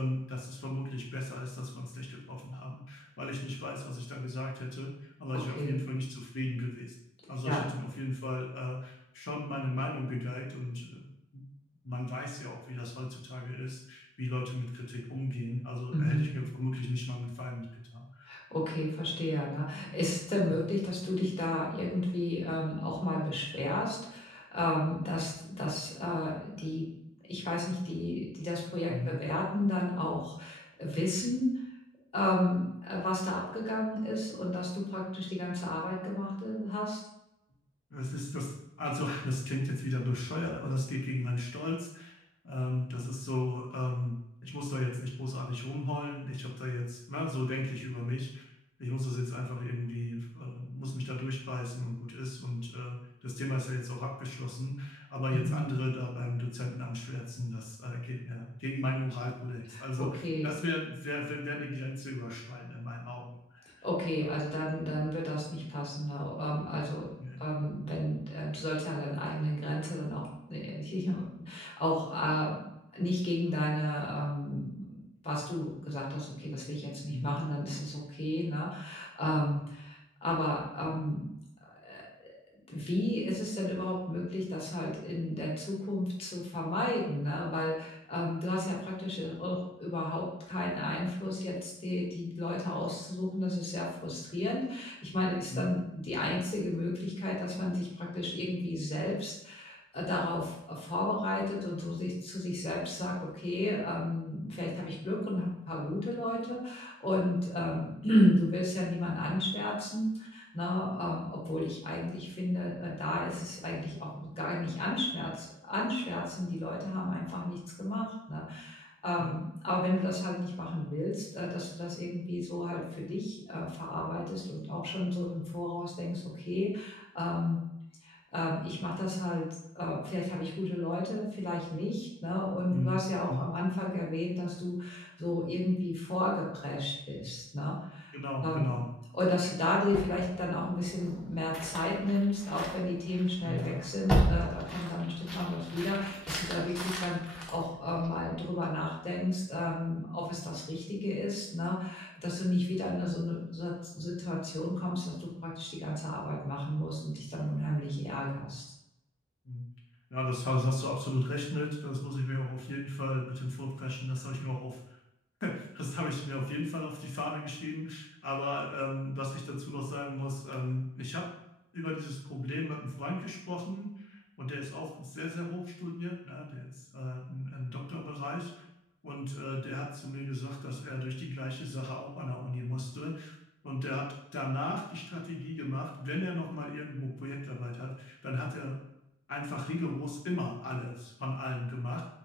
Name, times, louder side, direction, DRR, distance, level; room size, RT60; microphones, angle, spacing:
voice 1, 0.0-4.9 5.2-6.9 7.3-11.1 11.3-11.4 11.8-18.4 28.9-29.1 37.9-48.5 48.8-63.9 67.2-67.4 77.1-77.3 95.5-95.7 119.2-119.3 132.7-133.0 133.3-133.4 138.1-138.9 143.4-143.8 159.4-159.6 160.1-165.0 165.4-171.2 171.7-178.7 179.0-183.4 183.6-188.8 189.3-192.0, left 1 dB, 75° left, -2 dB, 0.6 m, -36 dB
voice 2, 5.6-5.9 7.4-7.7 15.9-16.3 18.3-26.8 27.3-31.5 32.1-37.0 55.3-55.6 59.7-60.5 63.8-72.6 72.9-75.0 75.2-81.2 81.8-82.0 82.7-127.6 128.0-129.5 129.7-138.1 138.4-138.7 139.1-158.6, left 1 dB, 30° left, -3 dB, 1.0 m, -33 dB
sound 1, 139.9-148.4, equal, 5° left, 0.6 m, -35 dB
3.6 x 2.9 x 2.8 m, 0.81 s
head